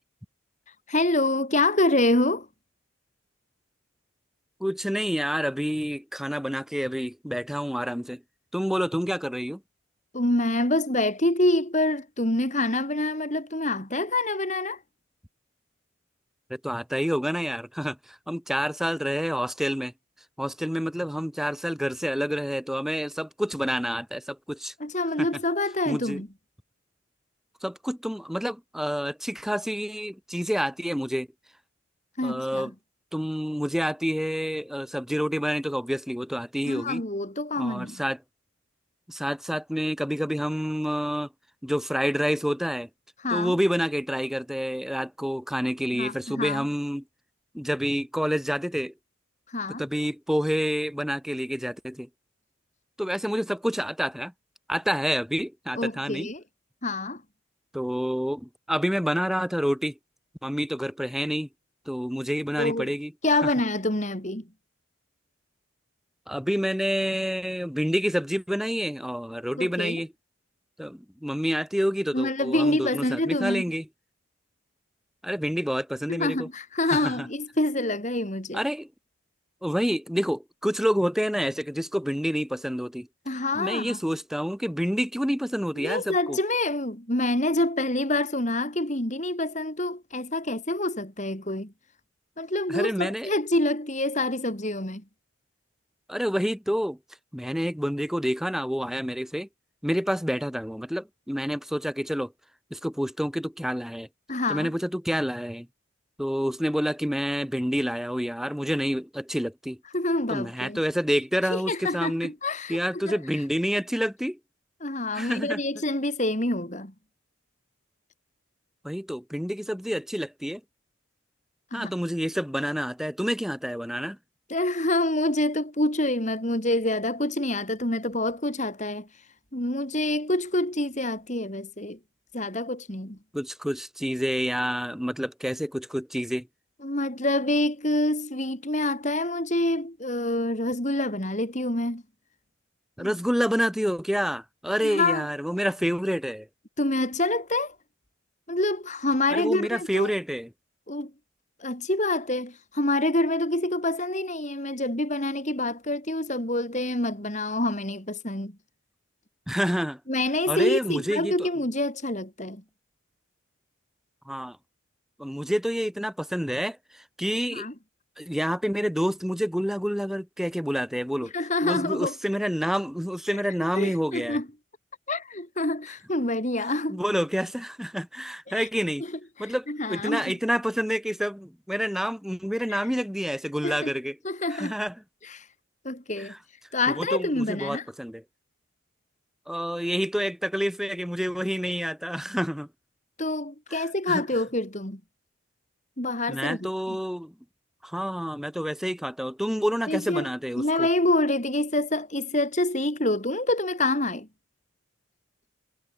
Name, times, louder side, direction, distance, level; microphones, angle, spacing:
voice 1, 0.9-2.5 10.1-14.8 24.8-26.3 32.2-32.7 36.7-38.0 43.2-43.6 45.9-46.7 49.5-49.8 55.8-56.4 56.8-57.2 62.6-62.9 63.2-64.5 69.6-70.0 72.1-73.6 76.1-78.6 83.3-84.0 85.8-91.7 92.4-95.0 104.3-104.7 109.9-110.8 111.5-112.8 113.1-113.2 114.8-116.9 121.7-121.9 124.5-129.1 129.5-132.0 132.3-133.2 136.8-142.0 143.0-143.1 144.8-145.3 146.8-147.7 148.5-150.1 150.9-151.1 151.6-158.5 160.1-162.6 167.5-167.7 171.2-172.1 173.7-174.5 175.1-177.0 178.5-178.6 179.4-180.3 182.7-182.8 183.6-183.9 184.2-184.7 185.3-185.4 185.8-186.3 186.7-187.8 193.2-195.0 196.0-197.0 199.9-200.3 200.6-204.3, left 2 dB, 35° left, 4.1 m, -26 dB
voice 2, 4.6-8.2 8.5-9.6 16.5-19.9 20.4-24.7 25.2-25.3 25.9-26.2 27.6-31.3 32.2-32.7 33.1-37.0 37.6-38.2 39.1-41.3 41.6-42.9 43.3-47.0 47.5-48.9 49.8-52.1 53.0-54.3 54.7-56.3 57.7-59.9 60.4-61.5 61.9-63.1 63.4-63.5 66.3-70.1 70.8-73.8 75.2-76.5 76.9-77.3 78.5-78.9 79.6-83.1 83.5-86.4 92.7-93.3 96.1-97.0 97.3-99.5 99.8-102.3 102.7-104.1 104.5-105.7 106.2-109.8 110.3-112.3 112.7-114.4 115.1-115.6 118.8-120.6 121.7-124.2 133.3-136.5 143.0-146.5 149.3-150.5 159.5-160.0 160.5-161.5 164.3-164.6 165.2-167.7 168.2-171.3 171.6-174.4 176.9-179.0 179.4-184.2 184.5-184.9 186.2-186.4 186.9-188.2 189.5-192.7 193.7-194.2 196.3-197.3 197.8-200.9, equal, ahead, 4.2 m, -28 dB
head